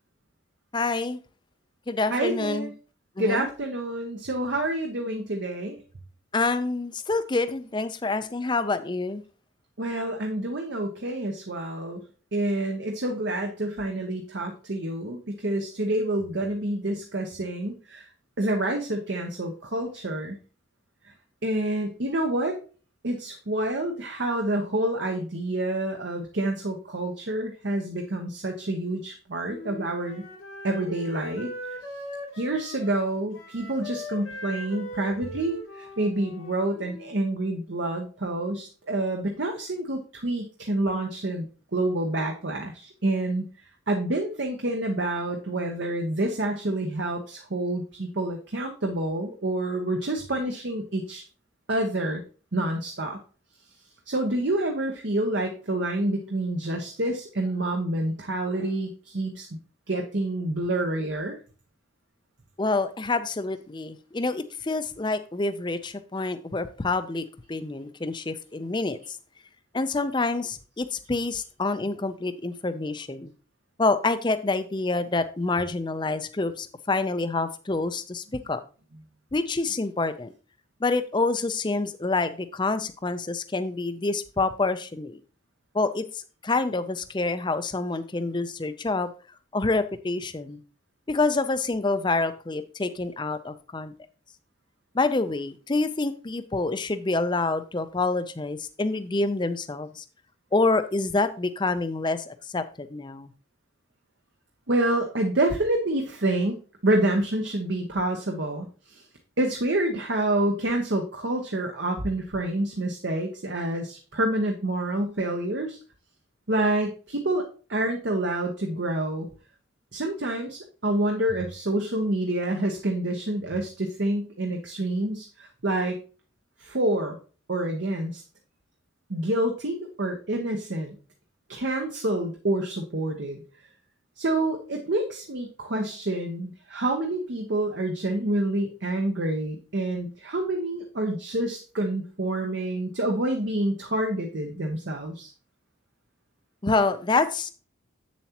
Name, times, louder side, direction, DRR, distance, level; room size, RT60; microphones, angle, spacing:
voice 1, 0.7-1.2 1.9-2.7 3.2-3.5 6.3-9.2 62.6-69.2 69.7-73.3 73.8-78.6 79.3-80.3 80.8-85.2 85.7-89.1 89.5-90.6 91.1-93.9 94.9-100.0 100.5-103.3 146.6-147.5, left 3 dB, 20° left, 11 dB, 0.5 m, -27 dB
voice 2, 2.1-2.7 3.2-5.8 9.8-12.0 12.3-18.1 18.4-20.4 21.0-21.1 21.4-22.6 23.0-30.2 30.6-31.5 32.3-41.5 41.7-43.4 43.9-51.2 51.7-52.2 52.5-53.2 54.1-59.5 59.9-61.4 104.7-109.0 109.4-115.8 116.5-117.4 117.7-119.3 119.9-126.0 126.6-127.2 127.5-128.2 129.1-131.0 131.5-133.4 134.2-145.3, right 1 dB, 55° right, 3 dB, 0.9 m, -28 dB
Wind instrument woodwind instrument, 29.4-37.2, left 1 dB, 85° left, 1.8 m, -39 dB
8.1 x 7.2 x 2.9 m, 0.36 s
head